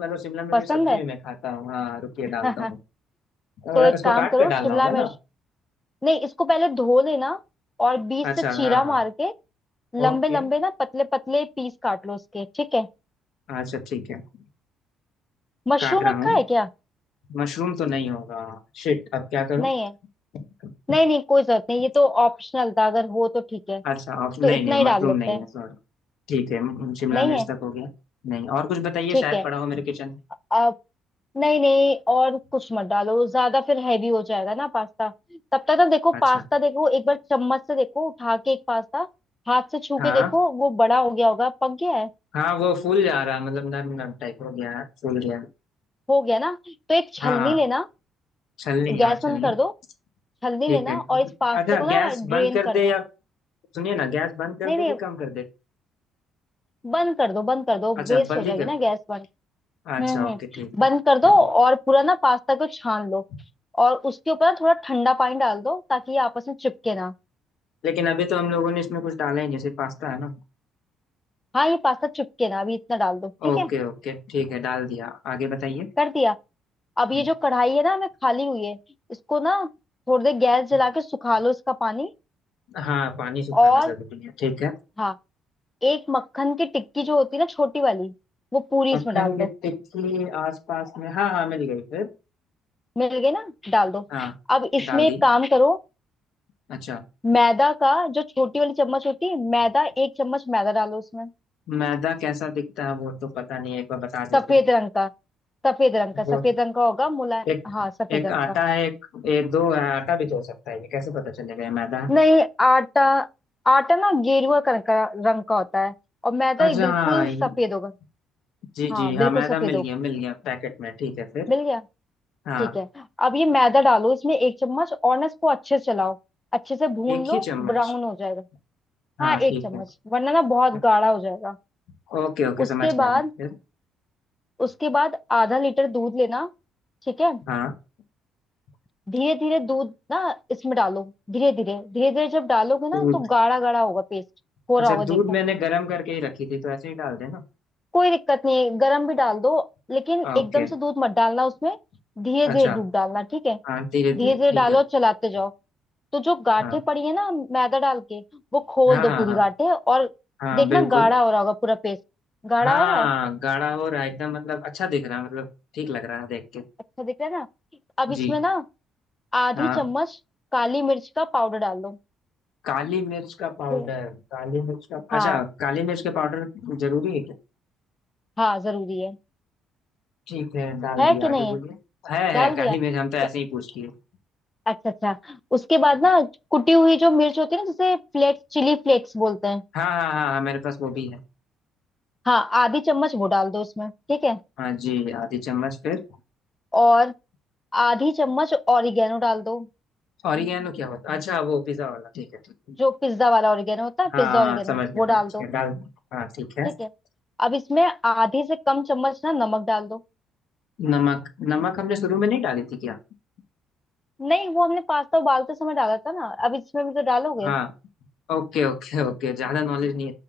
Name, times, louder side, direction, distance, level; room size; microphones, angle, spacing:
voice 1, 0.0-2.7 3.6-5.1 8.2-9.0 10.0-10.4 13.5-14.2 15.8-16.4 17.3-19.7 20.3-20.7 23.8-25.7 26.3-27.9 28.2-30.1 40.0-40.3 42.3-45.5 47.2-47.6 48.6-49.5 50.7-51.0 51.5-53.0 53.7-55.4 58.0-58.7 59.9-60.7 67.8-70.3 73.4-75.9 77.1-77.3 82.7-84.7 88.9-92.1 94.1-94.3 94.8-95.2 96.7-97.0 101.7-104.4 106.2-106.4 107.4-107.6 108.1-112.1 116.6-117.6 118.7-121.5 122.4-122.7 127.1-127.9 129.2-129.8 132.1-133.5 137.5-137.7 142.9-143.2 144.8-147.4 150.2-150.7 152.5-152.8 153.6-154.8 156.6-156.8 158.9-159.4 160.4-161.1 162.6-165.5 165.7-166.6 168.1-168.4 169.5-169.8 172.6-177.4 180.3-181.8 182.0-183.9 189.7-191.2 194.6-196.0 200.2-202.3 204.1-205.8 206.1-206.7 210.8-213.0 217.4-217.7 218.3-220.1, left 7 dB, 70° left, 1.3 m, -26 dB
voice 2, 0.5-1.0 2.4-2.7 3.8-5.1 6.0-7.4 7.8-9.3 9.9-12.9 15.7-16.7 19.6-19.9 20.9-23.8 24.4-25.4 27.1-27.5 29.1-29.4 30.5-30.7 31.3-35.1 35.5-39.1 39.5-42.1 46.1-47.9 48.9-49.7 50.4-52.9 54.6-55.0 56.8-59.3 60.0-60.4 60.7-63.2 63.8-67.1 71.5-73.3 73.6-73.7 76.0-76.4 77.0-78.8 79.3-79.7 80.1-82.1 83.5-83.9 85.0-85.1 85.8-88.1 88.5-89.5 93.0-95.8 97.2-101.3 104.3-105.1 105.6-107.9 108.2-108.3 112.1-113.3 113.7-115.9 116.2-117.3 117.6-117.9 118.9-119.8 121.5-121.8 122.6-122.9 123.2-126.2 126.5-128.4 129.2-131.6 132.6-133.3 134.6-136.5 137.1-137.4 139.1-140.4 140.6-144.2 144.7-145.1 147.9-151.8 152.2-153.6 154.2-155.5 156.1-158.2 158.5-160.1 160.5-162.0 162.4-163.1 167.0-167.5 168.0-168.6 169.3-170.1 170.5-172.0 173.7-173.9 175.1-175.4 178.4-179.2 181.0-181.6 182.3-182.8 184.7-189.6 192.3-194.4 196.7-197.1 197.7-199.7 202.8-205.5 206.6-206.9 207.4-210.0 214.2-217.5, left 2 dB, 15° left, 0.4 m, -22 dB
6.0 x 5.7 x 3.8 m
cardioid pair, 125°, 0 cm